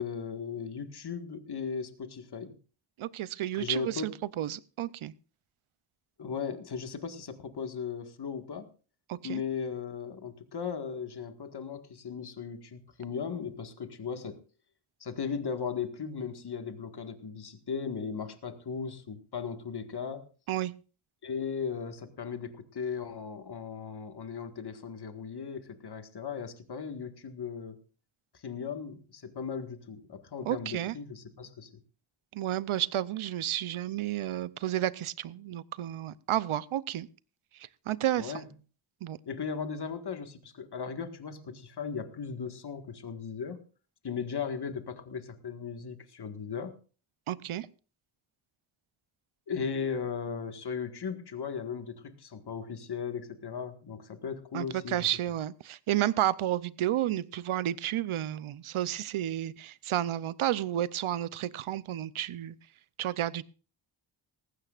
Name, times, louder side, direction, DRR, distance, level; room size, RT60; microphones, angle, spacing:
voice 1, 0.0-2.6 3.5-4.2 6.2-8.7 9.2-14.4 15.0-20.3 21.2-27.8 28.4-31.7 38.2-38.5 39.2-43.6 44.0-46.7 49.5-55.1, left 6 dB, 50° left, 8 dB, 1.8 m, -37 dB
voice 2, 3.0-4.1 4.4-5.1 9.1-9.4 20.5-20.7 30.5-30.9 32.3-37.1 37.9-38.3 39.0-39.2 47.3-47.7 54.5-62.6 63.0-63.4, right 12 dB, 80° right, 19 dB, 0.7 m, -31 dB
18.5 x 15.5 x 2.5 m, 0.36 s
cardioid pair, 65°, 49 cm